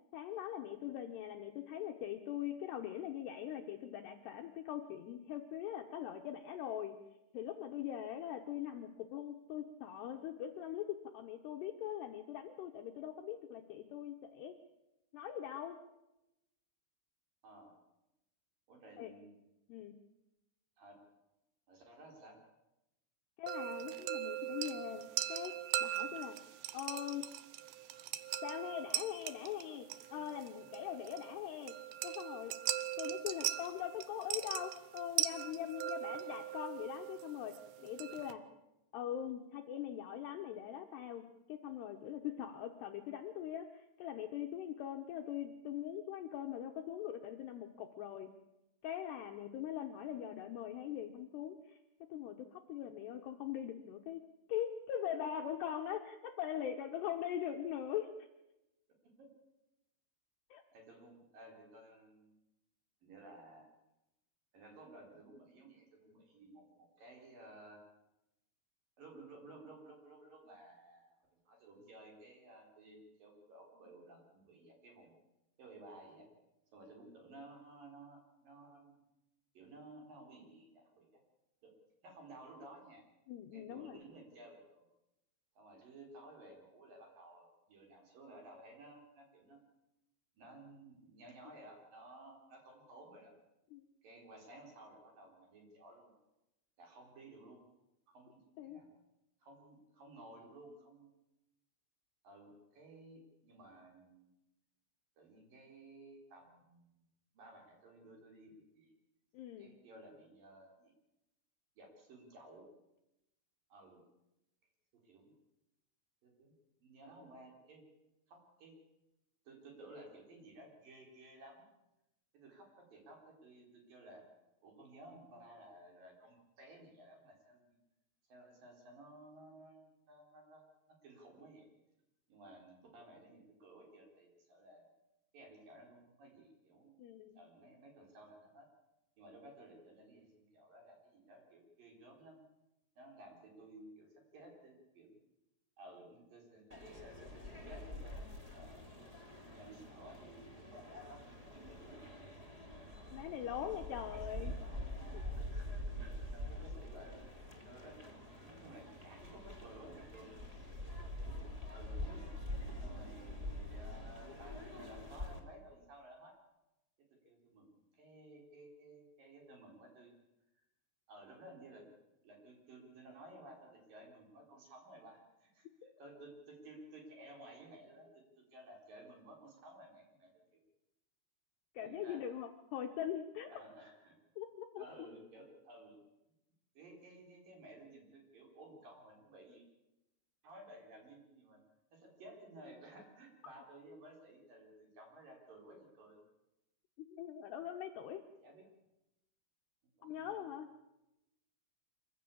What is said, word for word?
Sáng đó là mẹ tôi về nhà là mẹ tôi thấy là chị tôi cái đầu đĩa là như vậy, là chị tôi đã, đã kể một cái câu chuyện theo phía là có lợi cho bả rồi. Thì lúc mà tôi về á, là tôi nằm một cục luôn, tôi sợ, tôi kiểu tôi tâm lý tôi sợ mẹ tôi biết á, là mẹ tôi đánh tôi, tại vì tôi đâu có biết được là chị tôi sẽ nói gì đâu. Ờ, ủa rồi, Thì ừ. ờ, rồi sau đó là sao? Cái là lúc đó là mẹ tôi đã về, cái bà hỏi tôi là ờ, sao he, đã he, đã he, ờ, làm gãy đầu đĩa đã he. Cái xong rồi tôi mới kêu là con đâu có cố ý đâu, ờ, do, do, do bà đạp con vậy đó. Cái xong rồi mẹ tôi kêu là ừ, hai chị em mày giỏi lắm, mày để đó tao. Cái xong rồi kiểu là tôi sợ sợ mẹ tôi đánh tôi á. Cái là mẹ tôi đi xuống ăn cơm, cái là tôi tôi muốn xuống ăn cơm mà tôi đâu có xuống được, tại vì tôi nằm một cục rồi. Cái là mẹ tôi mới lên hỏi là giờ đợi mời hay gì, không xuống. Cái tôi ngồi tôi khóc, tôi kêu là mẹ ơi con không đi được nữa, cái cái cái về bà của con á nó tê liệt rồi, con không đi được nữa. Ê, tôi cũng ê, thì tôi hình như là hình như có một lần tôi cũng bị giống vậy, tôi cũng bị một một cái ờ, lúc lúc lúc lúc lúc lúc lúc lúc mà hồi nhỏ tôi cũng chơi cái ờ, tôi đi chơi bóng rổ cũng bị một lần, cũng bị giật cái vùng cái bay ba gì á. Xong rồi tôi cũng tưởng nó nó nó kiểu nó nó không có gì đặc biệt á. Được- nó không đau lúc đó nha, Ừ, ừ, cái đúng kiểu rồi. đứng lên chơi bình thường. Xong rồi cứ tối về ngủ là bắt đầu vừa nằm xuống là bắt đầu thấy nó nó kiểu nó nó nhói nhói rồi đó, nó nó tốn tốn rồi đó. Cái qua sáng hôm sau là bắt đầu nằm im chỗ luôn, là không đi được luôn, không đi chút Ừ. nào, không không ngồi được luôn, không. Ừ, cái nhưng mà tự nhiên cái tầm ba mẹ tôi đưa tôi đi bệnh viện, Ừ. cái kêu là bị ờ, gì dập xương chậu. Ừ, tôi kiểu tôi, tôi nhớ hôm qua cái khóc, cái tôi tôi tưởng là kiểu cái gì đó ghê ghê lắm. Cái tôi khóc quá trời khóc, cái tôi tôi kêu là ủa con nhớ hôm qua là là con té như vậy mà sao sao sao sao nó nó nó nó nó, nó, nó kinh khủng quá vậy. Nhưng mà ba mẹ tôi nhìn tôi cười quá trời, tại vì sợ là cái ạc đi chợ nó cũng không có gì, kiểu Ừ. sợ mấy mấy tuần sau là nó hết. Nhưng mà lúc đó tôi lại tin là cái dây xương chậu đó là cái gì đó kiểu ghê gớm lắm, nó làm cho tôi kiểu sắp chết, tôi kiểu ừ nó- tôi tôi nghĩ là tôi sắp chết rồi đó. nhưng mà nhưng mà tôi sợ quá tại vì lúc đó đã khóc kiểu tưởng là vậy. Má này lố nha trời. Xong cái cái sự là nó rất nói chung là chán quá, mắc cười quá tại vì ừ. Xong rồi ờ, ba tôi kêu là không có đâu, mấy tuần sau là nó hết. Cái tôi kêu tôi mừng, cái cái cái cái, cái tôi mừng quá, tôi ờ lúc đó hình như là là tôi tôi tôi nói với ba tôi là trời ơi, mừng quá con sống rồi ba. tôi tôi tôi chưa tôi chạy ra ngoài với mẹ tôi đó, tôi tôi kêu là trời ơi, mừng quá con sống rồi mẹ, cái mẹ tôi kiểu Cảm giác như hả. được hồi, hồi sinh. Ờ, ừ kiểu ừ cái cái cái cái mẹ tôi nhìn tôi kiểu ủa con mình bị gì, nói vậy làm như gì mà nó sắp chết đến nơi. Ba tôi với bác sĩ từ từ trong mới ra cười quá trời cười. Ở đó mới mấy tuổi? Chả biết, Không nhớ luôn hả?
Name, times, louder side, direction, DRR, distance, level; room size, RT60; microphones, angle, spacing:
voice 1, 0.1-7.0 7.3-14.5 15.1-15.8 19.0-19.1 19.7-19.9 23.4-26.4 26.7-27.2 28.4-31.8 32.0-32.5 33.0-38.4 38.9-48.3 48.8-51.8 52.1-54.2 54.5-58.3 60.5-60.6 83.3-84.0 93.7-93.9 98.6-98.8 109.3-109.7 137.0-137.4 153.1-154.5 155.1-155.2 175.8-175.9 181.7-183.5 184.4-184.8 197.1-198.2 200.0-200.7, left 10 dB, 75° left, 4 dB, 2.6 m, -42 dB
voice 2, 17.4-17.7 18.7-19.4 20.8-21.0 21.7-22.4 59.2-59.3 60.7-62.3 63.0-63.7 64.5-67.8 69.0-71.2 71.5-75.2 75.6-76.3 76.7-79.0 79.5-81.1 81.6-81.7 82.0-83.0 83.5-84.8 85.6-89.6 90.4-93.3 94.0-96.2 96.8-97.6 98.1-98.4 98.6-98.9 99.4-101.1 102.2-104.3 105.2-107.1 107.3-108.9 109.6-110.9 111.8-112.7 113.7-114.0 115.0-115.3 116.2-116.5 116.8-117.9 118.3-118.8 119.5-121.6 122.3-124.2 124.6-127.6 128.3-130.6 130.9-131.7 132.3-134.9 135.3-137.0 137.4-138.7 139.2-142.4 143.0-145.2 145.8-148.8 149.5-152.1 153.5-154.8 155.3-157.3 157.7-158.1 158.4-160.5 161.2-162.3 162.8-166.3 167.3-170.1 171.1-171.8 172.2-180.6 181.8-182.2 182.9-183.0 183.4-184.2 184.8-186.0 186.8-189.7 190.4-191.6 191.9-196.2 198.4-198.7 200.0-200.6, right 1 dB, 45° right, 2 dB, 5.6 m, -56 dB
sound 1, 23.5-38.3, right 13 dB, 90° right, 2.3 m, -40 dB
sound 2, 146.7-165.4, left 1 dB, 20° right, 1.0 m, -45 dB
25.0 x 15.0 x 8.5 m, 0.92 s
omnidirectional pair, 5.8 m